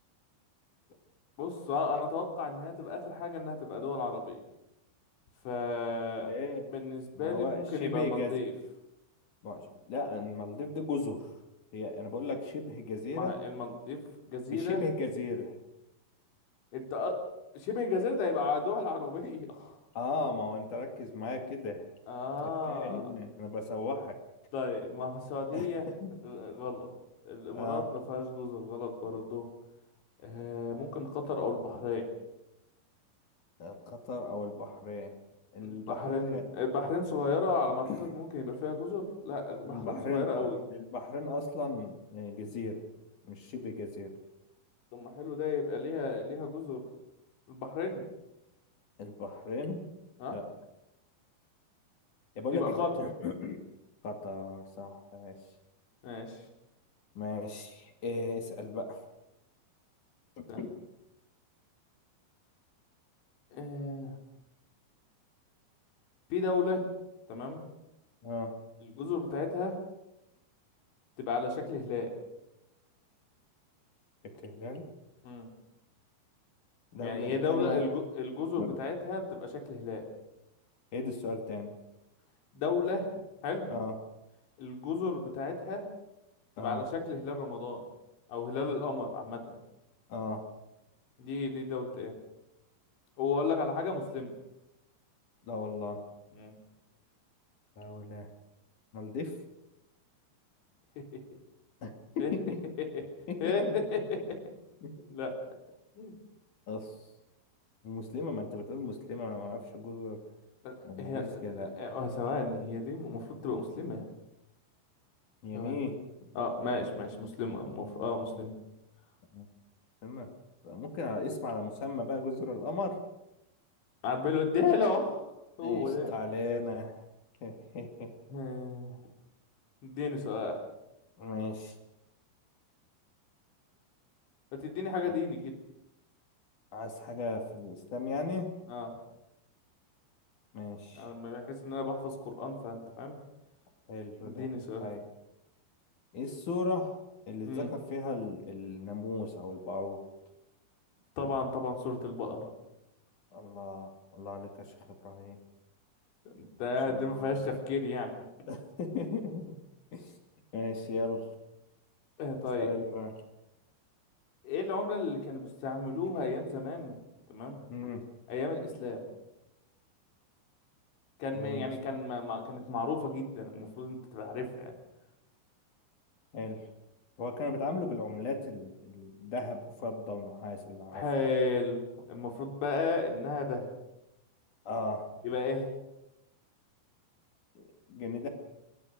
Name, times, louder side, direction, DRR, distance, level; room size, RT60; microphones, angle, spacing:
voice 1, 1.4-4.4 5.5-6.3 6.7-8.5 13.1-14.0 14.3-14.8 16.7-17.2 17.6-19.8 22.1-23.1 24.5-25.9 26.2-26.9 27.3-29.5 30.2-32.1 35.6-40.6 44.9-46.8 47.5-48.0 50.2-50.4 52.5-53.1 56.0-56.4 60.5-60.6 63.5-64.2 66.3-66.8 67.3-67.6 68.9-69.8 71.2-72.1 75.2-75.5 77.0-80.0 82.5-83.1 83.4-83.6 84.6-85.8 86.6-87.9 88.3-89.5 91.2-92.1 93.2-94.3 96.4-96.5 102.2-102.3 103.4-104.4 105.1-105.3 106.0-106.1 110.6-114.0 115.5-115.8 116.4-118.5 124.0-125.3 125.6-126.1 128.3-129.0 129.8-130.6 134.6-135.6 138.7-138.9 141.0-143.2 144.2-144.9 147.5-147.7 151.2-152.5 156.4-158.2 162.2-162.7 164.4-167.0 167.3-167.6 168.3-169.0 171.2-174.7 180.9-183.7 185.2-185.7, left 4 dB, 90° left, 3 dB, 6.0 m, -33 dB
voice 2, 6.2-6.7 7.1-8.4 9.4-11.3 11.7-13.4 14.5-15.5 20.0-21.9 22.4-24.2 25.5-26.1 27.6-27.9 33.6-35.2 35.5-36.4 37.9-38.1 39.7-42.8 43.2-44.1 49.0-49.9 50.3-50.5 52.4-53.6 54.0-55.4 57.2-59.1 60.4-60.7 68.2-68.6 74.2-74.9 76.9-77.8 78.6-78.8 80.9-81.7 83.7-83.9 86.6-86.9 90.1-90.5 95.5-96.0 97.8-98.3 98.9-99.4 101.8-102.6 103.3-103.8 104.8-104.9 106.7-106.9 107.8-110.2 110.8-112.0 115.4-116.0 119.3-119.5 120.0-120.3 120.6-123.0 125.6-127.0 127.4-128.1 131.2-131.8 136.7-138.5 140.5-141.1 143.9-144.5 144.8-145.0 146.1-150.0 153.3-155.4 156.9-157.4 158.5-159.6 159.9-160.1 160.5-161.3 162.6-163.1 167.7-168.0 171.3-171.7 176.3-176.6 177.2-181.0 184.7-185.1 187.6-188.3, left 3 dB, 50° left, 4 dB, 3.5 m, -37 dB
24.5 x 20.0 x 6.5 m, 0.88 s
omnidirectional pair, 5.2 m